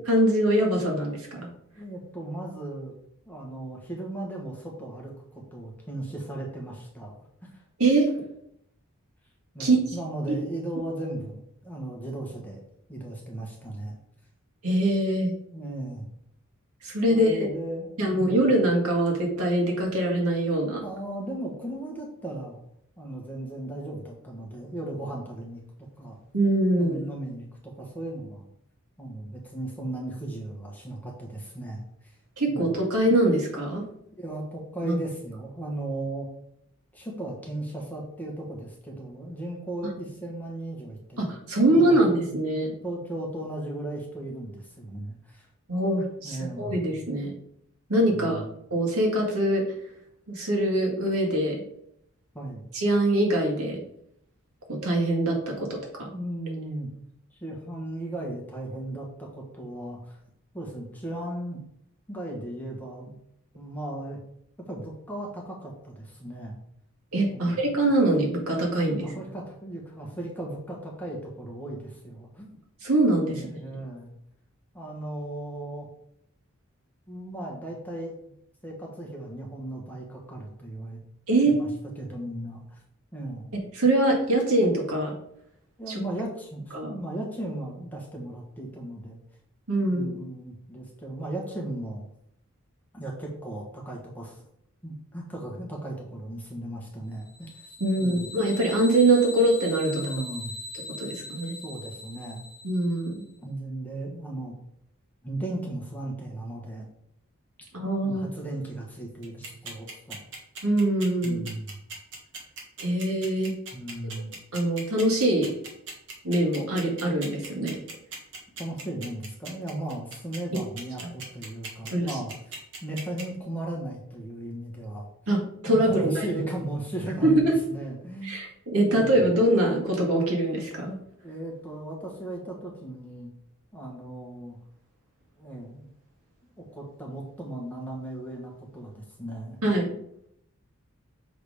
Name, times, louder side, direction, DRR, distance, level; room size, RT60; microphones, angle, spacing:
voice 1, 0.0-1.5 7.8-8.1 9.6-9.8 14.6-15.3 16.8-17.4 18.0-20.8 26.3-27.0 32.4-33.8 34.8-34.9 41.2-42.7 45.7-47.3 47.9-49.6 50.3-51.6 52.7-53.8 54.7-56.1 67.1-69.1 72.8-73.4 81.3-81.7 83.7-85.1 85.9-86.0 86.7-87.0 89.7-90.1 97.8-99.9 101.0-101.5 102.6-103.1 107.7-108.2 110.6-111.4 112.8-113.5 114.5-115.5 116.2-117.8 121.9-122.1 125.3-126.4 127.2-127.5 128.2-131.0 139.6-139.9, right 1 dB, 80° right, -1 dB, 2.1 m, -23 dB
voice 2, 1.7-2.9 3.3-7.6 9.5-12.6 12.9-14.0 15.5-16.1 17.1-18.4 20.8-22.6 23.0-25.6 26.0-26.2 26.7-28.5 29.0-32.1 32.5-32.7 34.2-36.3 36.9-41.3 41.6-42.3 42.8-45.5 46.2-46.8 48.1-48.5 52.3-52.7 55.5-55.6 56.1-56.9 57.3-60.2 60.5-61.6 62.1-63.1 63.5-64.2 64.7-66.6 67.3-67.7 69.0-72.5 73.3-74.1 74.7-75.9 77.1-78.3 78.6-81.0 81.5-81.7 81.9-82.8 83.1-83.6 85.8-89.2 89.8-92.1 92.9-94.4 94.8-98.2 99.8-100.5 101.6-102.4 103.4-104.6 105.2-106.9 108.0-110.2 111.2-111.7 113.7-114.3 118.6-125.1 125.6-128.4 128.8-129.2 131.2-133.3 133.7-134.6 135.4-135.9 136.6-139.6, right 1 dB, 10° left, -2 dB, 1.4 m, -36 dB
sound 1, 97.2-103.2, left 2 dB, 30° left, 1.7 m, -40 dB
sound 2, 109.2-123.2, right 4 dB, 55° right, 1.8 m, -39 dB
6.7 x 3.9 x 5.0 m, 0.72 s
head